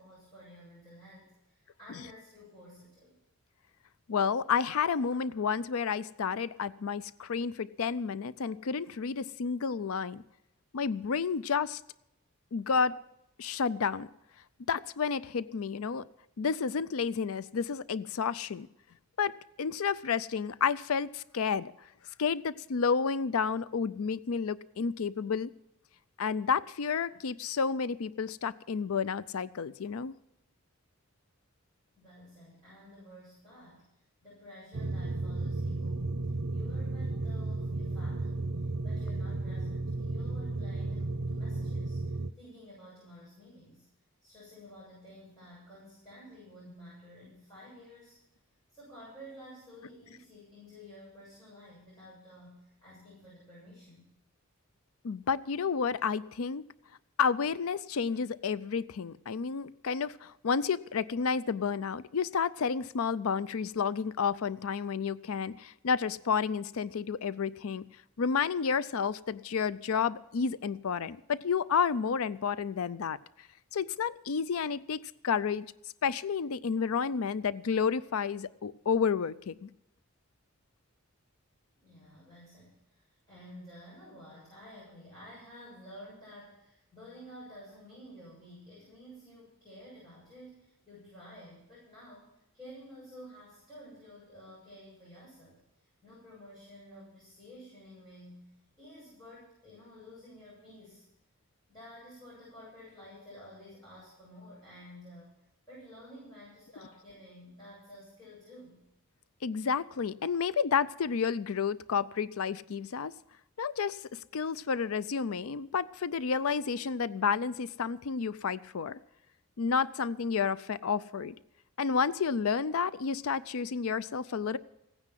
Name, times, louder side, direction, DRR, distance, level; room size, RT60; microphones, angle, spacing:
voice 1, 0.0-3.2 32.0-33.9 34.2-36.1 36.5-43.8 44.2-48.2 48.7-54.1 81.8-92.2 92.5-95.6 95.8-98.5 98.8-101.0 101.7-105.3 105.7-108.8, equal, 15° left, -9 dB, 7.9 m, -52 dB
voice 2, 4.1-10.2 10.7-11.8 12.5-13.0 13.4-14.1 14.7-16.0 16.4-18.7 19.2-21.7 22.2-25.5 26.2-30.1 55.0-56.6 57.2-67.8 68.2-73.5 73.7-75.7 76.0-79.7 109.4-113.1 113.6-119.0 119.6-121.3 121.8-124.6, left 6 dB, 75° left, 17 dB, 0.5 m, -31 dB
sound 1, 34.7-42.3, right 2 dB, 80° right, 0.7 m, -33 dB
16.0 x 9.8 x 7.4 m, 0.83 s
head